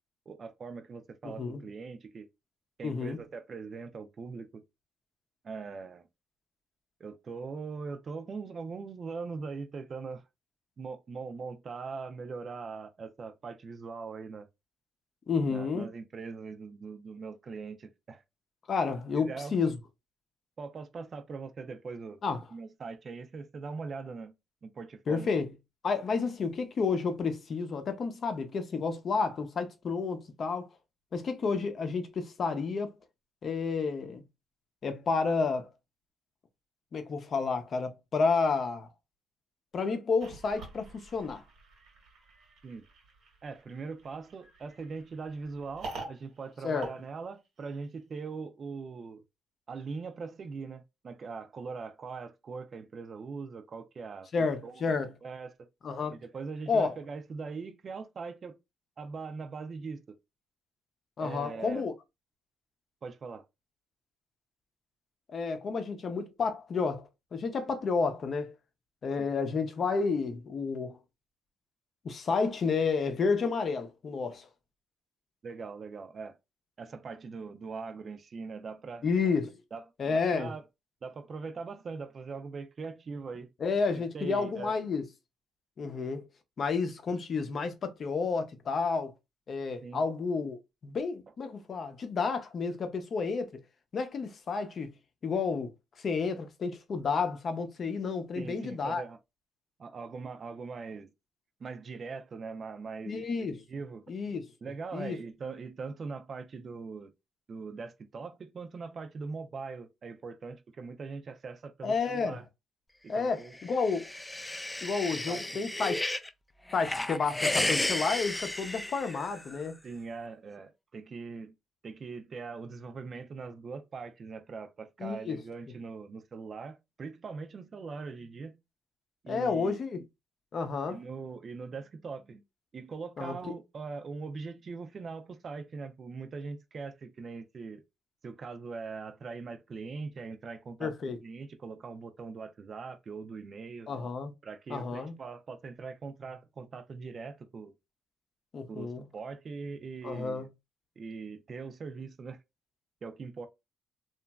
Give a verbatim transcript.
a forma que você fala uhum. com o cliente, que, que a empresa uhum. se apresenta ao público. É, eu tô, eu tô com uns- alguns anos aí tentando mo- mo- montar, melhorar essa parte visual aí na, na- nas Uhum. empresas aí do, do, do meus clientes. Cara, Se eu quiser, eu po- preciso. po- posso passar para você depois o, o Ah, meu site aí, você, você dá uma olhada no, no portfólio. perfeito. Aí, mas assim, o que que hoje eu preciso, até para me saber, porque assim, gosto de falar, ah, tem os sites prontos e tal, mas o que que hoje a gente precisaria é, é para, como é que eu vou falar, cara, para para mim pôr o site para funcionar. Sim. É, primeiro passo, essa identidade visual, a gente pode trabalhar Certo. nela para a gente ter o, o- a linha para seguir, né? Na, a color, qual é a cor que a empresa usa, qual que é a- o Certo, tom da certo. conversa. E Aham. depois a gente vai Ó, pegar isso daí e criar o site a- a ba- na base disso. aham, É, como pode falar. é, como a gente é muito patriota, a gente é patriota, né? Sim. É, a gente vai, o, o site, né, é verde e amarelo, o nosso. Legal, legal. É. Essa parte do, do agro em si, né? Dá para Isso. dá, dá É, para dá para aproveitar bastante, dá para fazer algo bem criativo aí. é, a E gente queria tem, algo é, mais, uhum, mais, como se diz, mais patriota e tal, é, sim, algo bem, como é que eu vou falar? Didático mesmo, que a pessoa entre. Não é aquele site igual que você entra, que você tem dificuldade, não sabe onde você ir, não, um trem sim, bem sim, fazer didático. a- algo, ma- algo mais, mais direto, né? ma- Mais Isso, intuitivo. isso, Legal, é. E, isso. ta- e tanto na parte do, do desktop quanto na parte do mobile é importante, porque muita gente acessa pelo celular. É, E é, daí igual, igual hoje, eu parte, tenho site, site que você vai acessar pelo celular, ele fica todo deformado, né? sim, é, é, tem que, tem que ter a- o desenvolvimento nas duas partes, né? Para ficar elegante Isso. no, no celular, principalmente no celular hoje em dia. É, E, hoje, e aham, no, e no desktop. E aham, colocar porque, o- ah, um objetivo final para o site, né? Pô, muita gente esquece que nem se, se o caso é atrair mais cliente, é entrar em contato com o perfeito, cliente, colocar um botão do WhatsApp ou do e-mail, aham, para que o cliente aham, po- possa entrar em contato, contato direto com, com o uhum, suporte e, aham. e, e ter o serviço, né? Que é o que importa.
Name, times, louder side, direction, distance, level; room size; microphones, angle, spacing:
voice 1, 0.3-2.3 2.8-4.6 5.4-6.1 7.0-10.2 10.8-14.5 15.5-18.2 19.2-19.7 20.6-22.2 22.5-24.3 24.6-25.4 42.6-42.8 43.4-49.2 49.7-55.7 56.1-58.6 59.0-60.2 61.2-61.9 63.0-63.4 69.2-69.3 75.4-76.4 76.8-79.0 79.7-80.6 81.0-83.5 83.9-84.7 89.8-90.0 98.4-99.2 99.8-101.1 101.6-104.0 104.6-107.1 107.5-112.4 113.0-113.6 115.3-115.4 119.8-121.5 121.8-128.6 129.2-129.8 130.9-132.4 132.7-137.8 138.2-143.9 144.4-147.7 148.7-150.5 151.0-152.4 153.0-153.5, right 4 dB, 45° right, 0.5 m, -41 dB
voice 2, 1.2-1.6 2.8-3.2 15.3-15.9 18.7-19.8 22.2-22.4 25.1-25.5 25.8-30.7 31.1-32.9 33.4-34.2 34.8-35.7 36.9-38.9 39.7-41.4 46.6-46.9 54.3-55.1 55.8-56.2 56.7-57.0 61.2-61.9 65.3-68.5 69.0-71.0 72.0-74.5 79.0-79.6 80.0-80.5 83.6-85.0 85.8-86.3 86.6-89.1 89.5-93.6 93.9-94.9 95.2-95.7 96.0-99.0 103.1-103.6 104.1-104.5 104.9-105.2 111.8-112.4 113.1-114.1 114.8-116.0 116.7-119.8 125.0-125.4 129.3-130.0 130.5-131.0 133.2-133.4 140.8-141.2 143.9-144.3 144.7-145.1 148.5-149.0 150.0-150.5, left 4 dB, 50° left, 0.6 m, -31 dB
sound 1, 40.2-47.9, right 3 dB, 75° right, 1.2 m, -47 dB
sound 2, 113.6-116.3 116.7-119.6, left 1 dB, 10° left, 0.3 m, -33 dB
2.9 x 2.4 x 2.3 m
cardioid pair, 90°, 0 cm